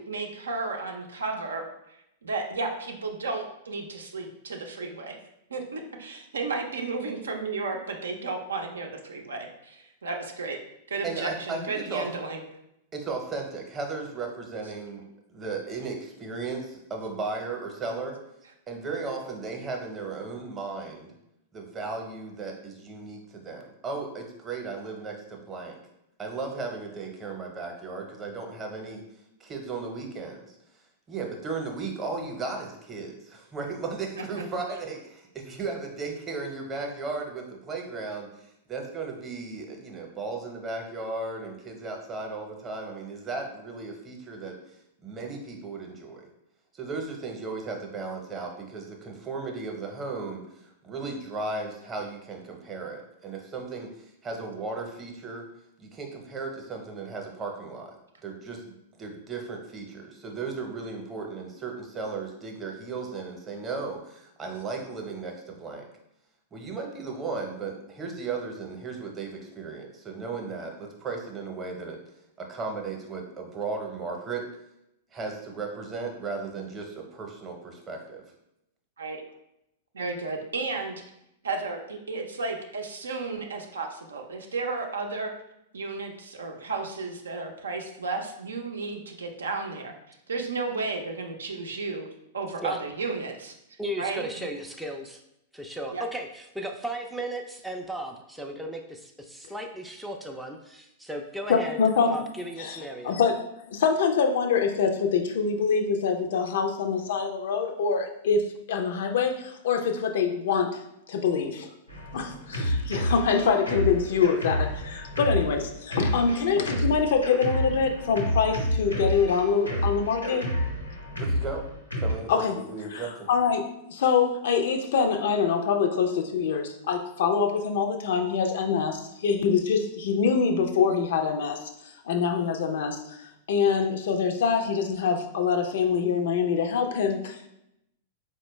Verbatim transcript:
make her uncover that, yeah, people don't need to sleep to the freeway. They might be moving from New York, but they don't want to hear the freeway. That was great. Good objection, good handling. It's authentic. Heather's representing the inexperience of a buyer or seller, and very often they have in their own mind the value that is unique to them. Oh, it's great, I live next to blank. I love having a daycare in my backyard because I don't have any kids on the weekends. Yeah, but during the week, all you got is kids, right? Monday through Friday. If you have a daycare in your backyard with the playground, that's going to be, you know, balls in the backyard and kids outside all the time. I mean, is that really a feature that many people would enjoy? So those are things you always have to balance out, because the conformity of the home really drives how you can compare it. And if something has a water feature, you can't compare it to something that has a parking lot. They're just, they're different features. So those are really important, and certain sellers dig their heels in and say, no, I like living next to blank. Well, you might be the one, but here's the others and here's what they've experienced. So knowing that, let's price it in a way that it accommodates what a broader market has to represent rather than just a personal perspective. Right. Very good. And Heather, it's like as soon as possible. If there are other units or houses that are priced less, you need to get down there. There's no way they're going to choose you over yeah. other units. You just right? got to show your skills for sure. Yeah. Okay, we got five minutes and Bob, so we're going to make this a slightly shorter one. So go ahead, no Bob, give me your scenario. But sometimes I wonder if that's what they truly believe, is that it's a house on the side of the road, or if on the highway, or if it's what they want to believe. You know, and try to convince you of that. But anyways, um, can I, do you mind if I pivot a little bit from price to getting it on the, on the market? Let's go. Okay. All right. So I, it's been, I don't know, probably close to two years. I follow up with him all the time. He has M S. He, he was just, he knew me before he had M S, and now he has M S. And so there's that. He doesn't have a lot of family here in Miami to help him.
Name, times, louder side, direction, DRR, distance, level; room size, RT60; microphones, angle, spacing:
voice 1, 0.0-1.6 2.2-5.1 5.5-10.6 10.9-12.4 34.4-34.5 79.0-79.2 79.9-80.9 81.4-85.3 85.7-92.1 92.3-93.5 94.0-94.5 95.9-96.0, right 3 dB, 75° right, 3 dB, 0.5 m, -33 dB
voice 2, 11.0-12.1 12.9-15.0 15.3-18.2 18.7-21.1 21.5-25.8 26.2-29.0 29.4-30.5 31.1-44.6 45.0-46.3 46.7-55.5 55.8-65.8 66.5-72.0 72.4-74.4 75.1-78.2 121.1-121.7 122.0-123.3, right 4 dB, 20° right, 2 dB, 0.7 m, -35 dB
voice 3, 93.8-95.2 95.5-101.8 102.1-103.1, right 1 dB, 5° right, 2 dB, 0.4 m, -35 dB
voice 4, 101.5-102.2 102.6-103.4 103.7-110.8 111.1-111.7 112.1-120.5 122.3-122.5 122.9-123.0 123.3-123.6 123.9-133.2 133.5-137.4, left 6 dB, 60° left, 5 dB, 0.4 m, -25 dB
Drum kit, 111.9-122.1, equal, 90° left, 0.8 m, -29 dB
4.3 x 2.1 x 3.0 m, 0.82 s
figure-of-eight pair, 100°, 0 cm